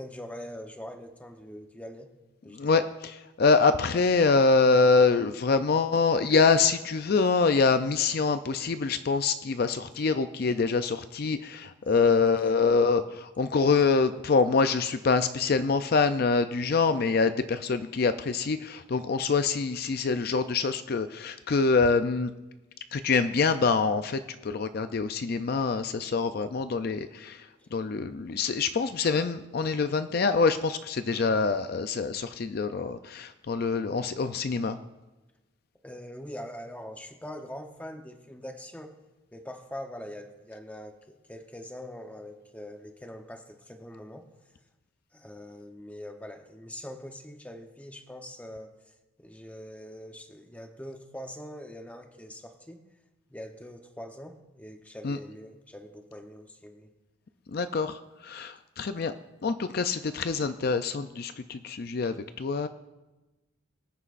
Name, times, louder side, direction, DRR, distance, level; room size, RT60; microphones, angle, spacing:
voice 1, 0.0-2.1 2.4-2.8 11.9-12.5 27.6-27.7 31.1-31.3 35.8-38.9 39.3-44.3 45.1-52.8 53.3-56.9 59.4-59.5, equal, 5° left, 5 dB, 0.8 m, -43 dB
voice 2, 2.5-22.3 22.9-34.8 55.0-55.2 57.5-59.1 59.4-62.7, left 4 dB, 50° left, 10 dB, 0.4 m, -25 dB
23.0 x 9.8 x 2.5 m, 1.1 s
head